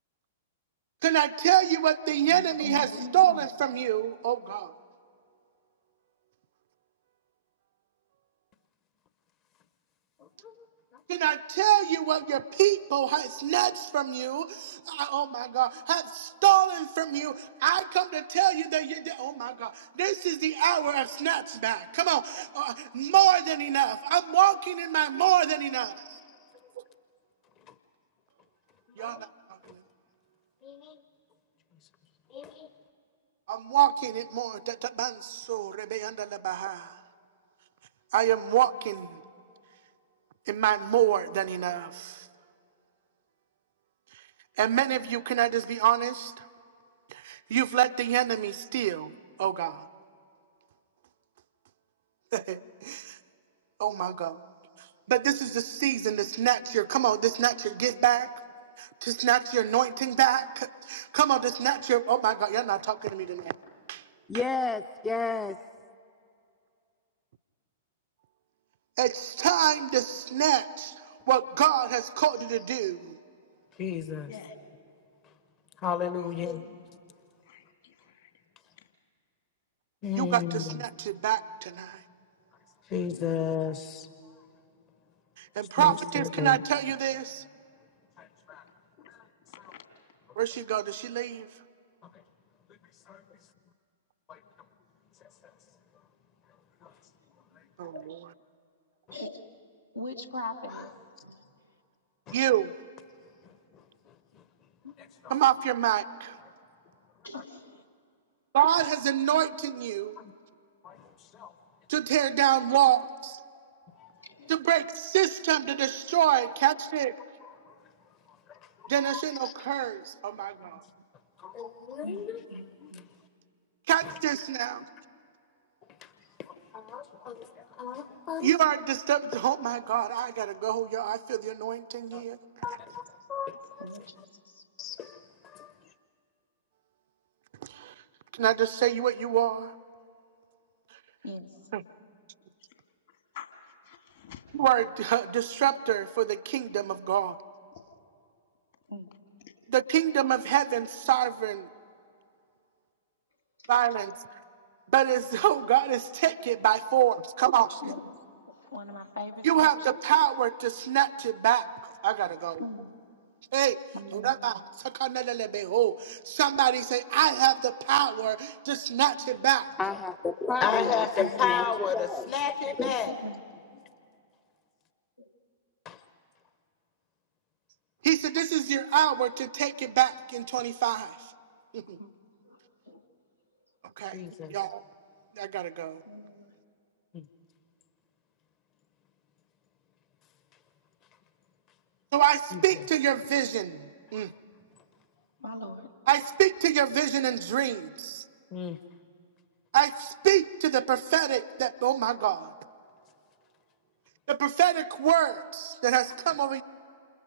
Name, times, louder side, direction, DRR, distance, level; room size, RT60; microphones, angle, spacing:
voice 1, 1.0-4.7 11.1-26.2 29.0-29.3 29.7-29.8 33.5-36.9 38.1-39.2 40.5-42.3 44.6-46.5 47.1-49.1 49.4-49.9 52.3-53.2 53.8-54.4 55.1-58.3 58.8-63.5 63.9-64.0 69.0-70.9 71.3-73.2 80.2-82.0 85.4-87.4 90.4-91.5 97.8-98.2 102.3-102.7 105.3-106.4 108.5-110.2 111.9-113.4 114.5-117.1 118.9-120.8 123.9-124.8 128.4-132.4 137.7-137.9 138.3-139.7 141.7-141.8 144.6-147.4 149.7-151.7 153.7-154.1 154.9-157.8 159.4-162.6 163.5-163.8 164.1-169.7 178.0-181.3 181.7-182.0 184.0-184.8 185.3-186.0 192.1-194.3 196.1-198.2 199.7-202.5 204.3-206.6, right 12 dB, 55° right, 12 dB, 0.5 m, -26 dB
voice 2, 2.3-3.4 97.9-98.0 99.1-99.4 99.9-100.9 101.2-101.4 104.8-104.9 105.2-105.4 107.2-107.8 111.9-112.0 114.2-114.5 122.0-123.1 133.8-134.0 134.4-134.6 141.2-141.5 148.9-149.1 153.6-153.7 157.8-158.0 158.6-160.0 162.6-162.9 163.9-164.4 170.6-171.6 172.8-173.4 182.0-182.1 182.4-182.6 182.9-183.0 186.0-186.5 195.4-195.9, left 2 dB, 90° left, 3 dB, 1.7 m, -39 dB
voice 3, 30.6-31.0 32.3-32.7 73.8-74.3 75.8-76.6 80.0-80.8 82.9-84.1 85.8-86.6 88.2-88.6 93.1-93.2 94.3-94.4 96.8-96.9 102.3-102.4 105.0-105.4 110.2-110.3 110.8-111.0 111.3-111.5 114.0-114.1 118.5-118.6 118.8-119.5 121.4-122.4 126.4-128.5 132.1-132.2 132.6-133.0 133.3-133.9 134.8-135.2 135.5-135.7 170.6-173.1 175.9-176.0 184.1-184.5 187.1-187.2 192.5-192.6 198.5-198.8, left 8 dB, 30° left, 11 dB, 0.9 m, -33 dB
voice 4, 64.3-65.6 169.8-172.3 172.8-172.9, left 3 dB, 10° left, 10 dB, 0.5 m, -31 dB
voice 5, 74.3-74.6 76.2-76.9 77.4-78.3 78.8-78.9 89.5-89.8 113.5-113.6 142.6-144.5 147.7-147.9 170.4-170.9 172.0-172.8 173.5-173.6, left 9 dB, 55° left, 5 dB, 2.7 m, -50 dB
28.5 x 27.5 x 5.2 m, 2.5 s
figure-of-eight pair, 105°, 0 cm